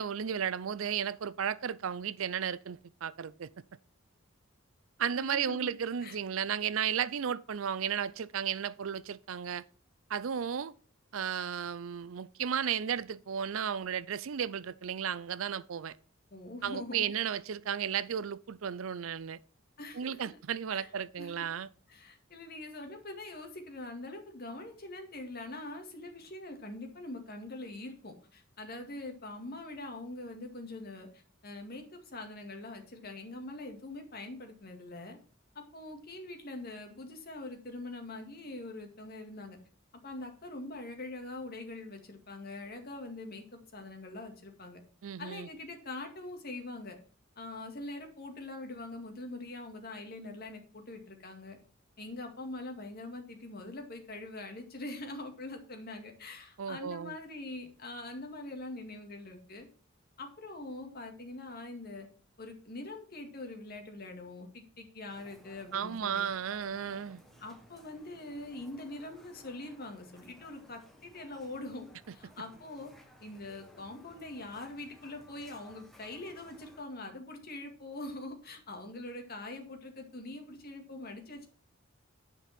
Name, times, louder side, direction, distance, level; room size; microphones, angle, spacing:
voice 1, 0.0-3.5 5.0-9.6 10.1-10.7 11.1-16.0 16.6-19.4 20.0-21.7 45.0-45.5 56.6-57.1 65.7-67.2, right 8 dB, 80° right, 0.5 m, -34 dB
voice 2, 5.1-5.7 6.0-6.2 16.3-17.4 19.8-20.3 20.7-20.9 21.2-21.4 21.9-35.2 35.6-39.6 40.0-44.8 45.2-47.0 47.4-51.6 52.0-59.7 60.2-62.1 62.4-66.2 67.4-72.9 73.2-81.5, left 2 dB, 50° left, 2.1 m, -43 dB
sound 1, 65.1-76.8, equal, ahead, 1.3 m, -58 dB
10.0 x 5.3 x 5.9 m
head